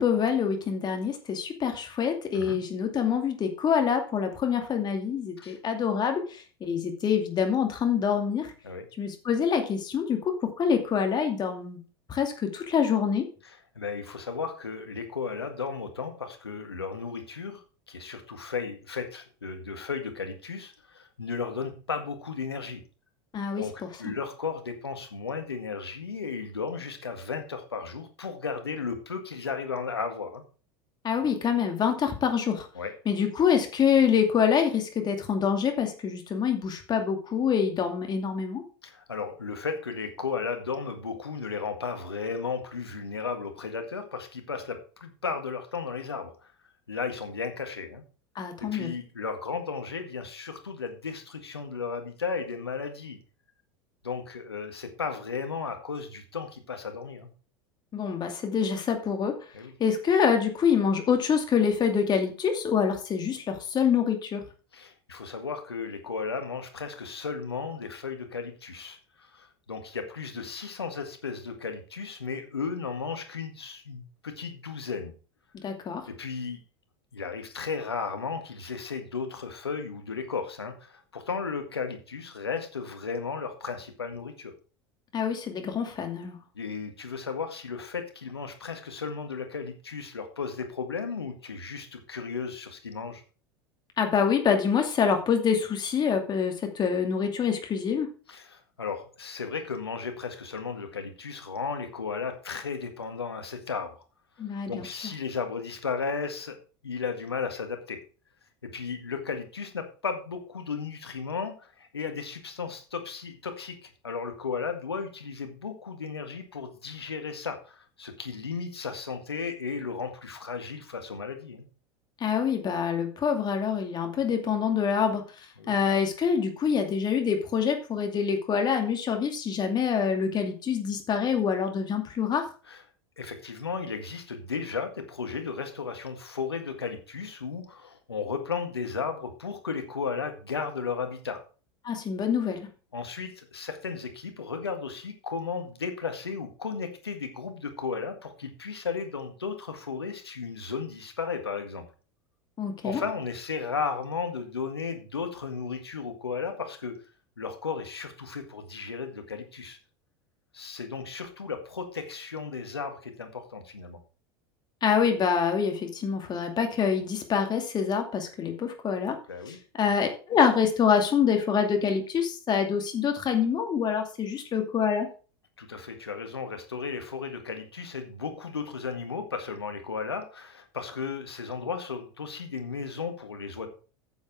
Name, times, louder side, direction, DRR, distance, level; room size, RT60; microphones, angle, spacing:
voice 1, 0.0-8.5 9.0-11.8 12.1-13.3 23.3-23.7 31.0-32.7 33.1-38.6 48.4-48.9 57.9-59.4 59.8-64.4 75.6-76.0 85.1-86.4 94.0-98.1 104.4-104.9 122.2-125.2 125.7-132.5 141.8-142.7 152.6-153.0 164.8-169.2 169.5-175.1, left 7 dB, 35° left, 4 dB, 2.4 m, -26 dB
voice 2, 13.4-22.8 23.6-30.4 32.7-32.9 38.8-46.5 46.9-48.0 48.6-53.2 54.0-57.3 59.5-59.7 64.7-75.1 76.1-76.6 77.1-84.5 86.6-93.2 98.3-104.0 104.7-106.6 106.8-108.0 108.6-121.7 124.2-124.3 125.6-125.8 132.7-132.8 133.2-141.4 142.9-151.9 152.8-157.0 157.4-159.8 160.5-164.0 169.3-169.6 175.6-183.7, left 5 dB, 90° left, 6 dB, 1.8 m, -34 dB
9.7 x 7.2 x 4.8 m, 0.37 s
hypercardioid pair, 85°, 13 cm